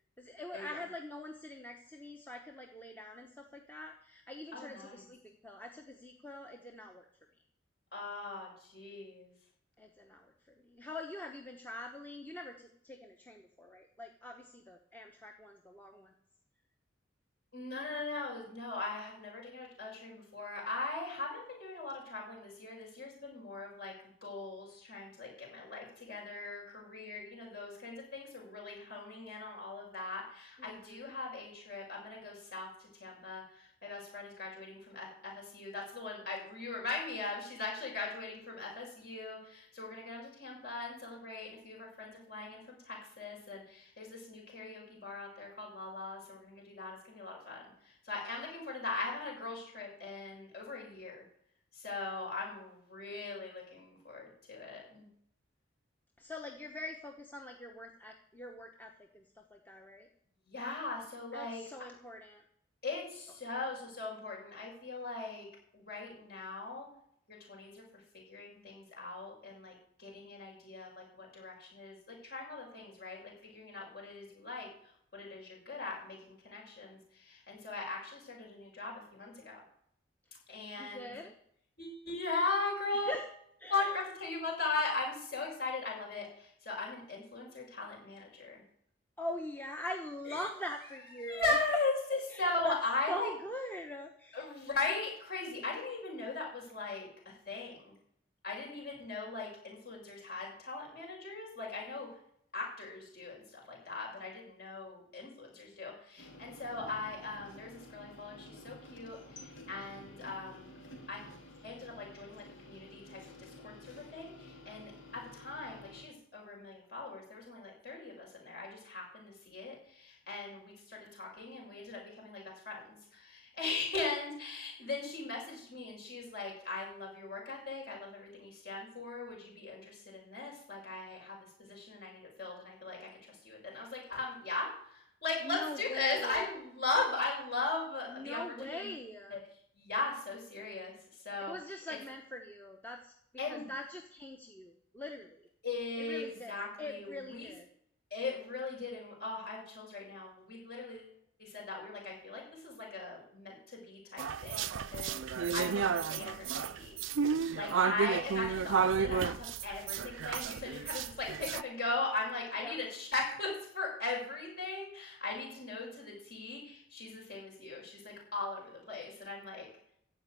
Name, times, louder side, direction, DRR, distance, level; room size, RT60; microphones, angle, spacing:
voice 1, 0.2-7.1 9.8-16.1 30.6-31.1 56.2-60.1 61.3-62.4 63.2-63.3 80.8-81.4 83.0-83.3 83.6-84.0 89.2-91.6 92.3-92.8 93.1-94.4 135.4-136.5 138.1-139.4 141.4-143.1 143.4-145.5 146.0-147.7 162.6-162.8, left 1 dB, 10° left, 2 dB, 0.9 m, -44 dB
voice 2, 4.5-5.0 7.9-9.3 17.5-23.9 24.2-32.7 33.0-47.6 48.0-51.2 51.7-55.1 60.5-61.6 62.8-65.5 65.7-66.9 67.3-67.8 68.3-69.7 70.0-74.7 75.1-79.6 80.5-81.1 81.8-83.2 83.7-88.6 90.3-90.5 91.2-93.3 94.3-97.1 97.5-97.9 98.4-102.1 102.5-110.7 111.1-111.3 111.6-138.9 139.3-139.4 139.8-140.9 141.2-141.6 141.9-142.0 143.4-143.7 145.6-147.5 148.1-151.1 151.4-157.0 157.5-169.7, left 3 dB, 50° left, -3 dB, 6.2 m, -39 dB
sound 1, 106.2-116.0, left 1 dB, 80° left, 3.0 m, -52 dB
sound 2, 154.2-161.6, right 6 dB, 80° right, 0.5 m, -32 dB
15.0 x 5.3 x 9.5 m, 0.68 s
head